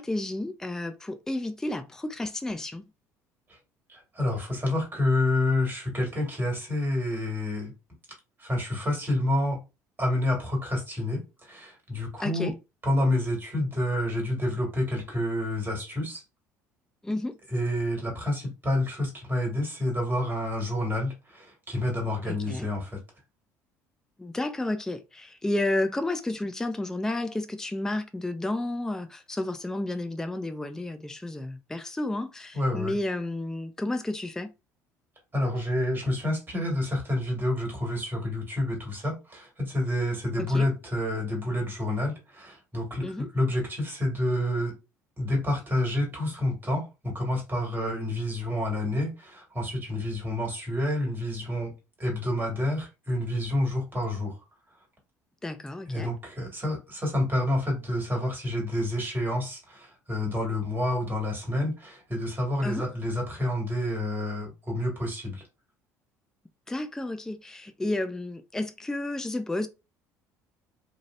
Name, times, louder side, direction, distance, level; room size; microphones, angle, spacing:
voice 1, 0.0-2.8 12.2-12.5 17.0-17.4 22.2-22.7 24.2-34.5 40.4-40.7 43.0-43.3 55.4-56.1 62.6-62.9 66.7-69.7, left 2 dB, 5° left, 0.4 m, -31 dB
voice 2, 3.9-7.7 8.4-9.6 10.0-12.5 12.8-16.2 17.5-23.0 32.5-32.9 35.3-44.8 45.2-54.3 55.9-65.4, left 1 dB, 25° right, 1.7 m, -28 dB
3.1 x 2.5 x 2.4 m
figure-of-eight pair, 55°, 9 cm